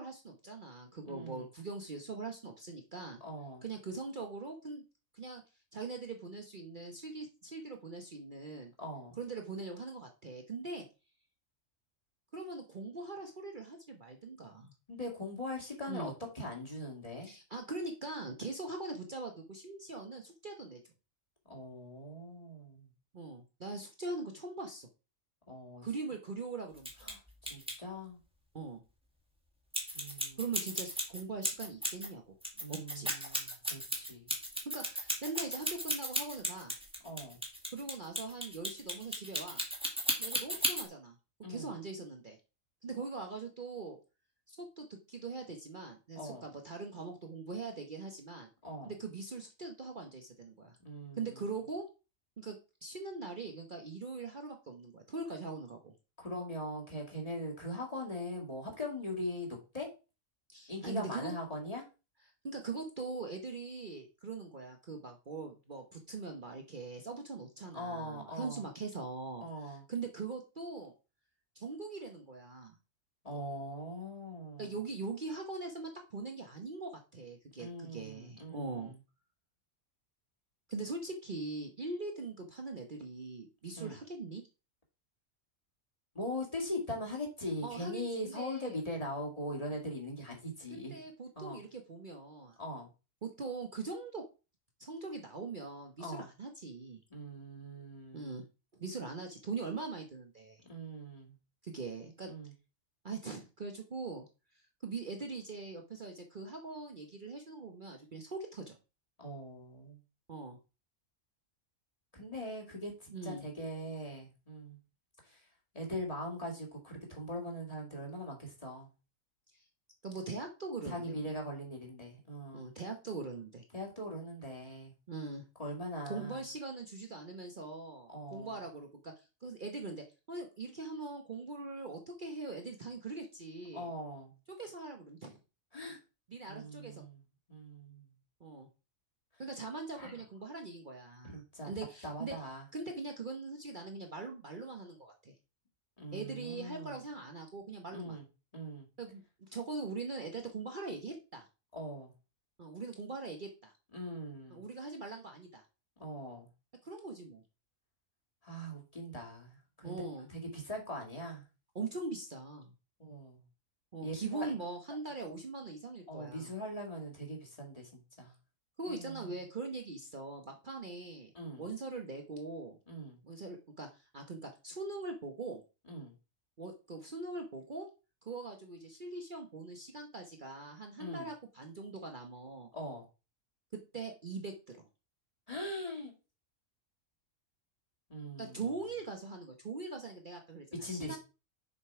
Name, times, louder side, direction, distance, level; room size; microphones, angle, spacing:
voice 1, 0.0-3.2 3.6-4.8 5.1-5.4 5.7-8.7 9.2-10.9 12.3-14.7 15.9-16.1 17.2-20.8 23.1-24.9 25.8-27.1 28.5-28.8 30.4-32.3 32.7-33.1 34.6-36.7 37.7-39.6 40.2-41.1 41.5-42.4 42.8-44.0 44.5-48.5 48.8-50.8 51.2-51.9 52.4-55.9 60.5-61.3 62.4-70.9 71.5-72.8 74.6-78.9 80.7-84.4 87.6-88.8 90.7-92.6 93.2-94.2 94.8-97.0 98.1-98.5 98.7-100.6 101.6-102.3 103.0-104.3 104.8-108.7 110.3-110.6 113.1-113.5 119.5-119.6 120.0-121.2 122.5-123.6 125.1-125.4 126.0-133.9 134.5-135.4 136.3-137.0 138.4-138.7 139.4-142.3 142.7-145.3 146.1-148.2 149.0-151.5 152.6-153.7 154.5-155.6 156.8-157.4 159.8-160.3 161.7-162.7 163.9-166.5 168.8-171.3 171.6-172.8 173.2-175.6 176.6-177.9 178.2-182.7 183.9-184.9 188.4-191.2, right 3 dB, 40° right, 1.1 m, -42 dB
voice 2, 1.0-1.5 3.2-3.7 8.8-9.2 14.9-17.3 21.5-22.9 25.5-25.9 27.0-27.2 27.5-28.2 29.9-30.4 32.6-34.3 37.0-37.4 41.4-41.7 46.2-46.4 48.6-48.9 50.8-51.5 56.2-59.9 60.7-61.9 67.7-68.6 69.4-69.8 73.2-74.8 77.6-79.0 83.8-84.0 86.1-91.0 91.4-91.6 92.6-92.9 96.0-96.3 97.1-98.3 100.6-101.3 102.3-102.5 109.2-110.0 112.1-114.8 115.2-115.5 115.7-118.9 120.8-122.7 123.7-124.9 125.6-126.4 128.1-128.6 133.7-134.4 135.7-136.0 136.5-137.2 137.5-138.1 140.0-140.2 141.2-141.7 142.0-142.7 146.0-147.0 147.9-148.2 148.5-148.9 151.7-152.1 153.9-154.6 156.0-156.5 158.4-160.0 160.3-161.4 163.0-163.4 164.0-164.5 165.3-165.4 166.1-168.3 168.9-169.3 171.3-171.6 172.9-173.2 175.9-176.1 181.0-181.3 182.7-183.0 185.5-186.1 188.1-188.6 190.7-191.2, equal, 25° left, 2.4 m, -41 dB
sound 1, 26.8-27.1 27.5-27.7 29.7-32.1 32.4-40.9, equal, 5° right, 1.8 m, -35 dB
6.9 x 5.3 x 4.7 m
omnidirectional pair, 1.4 m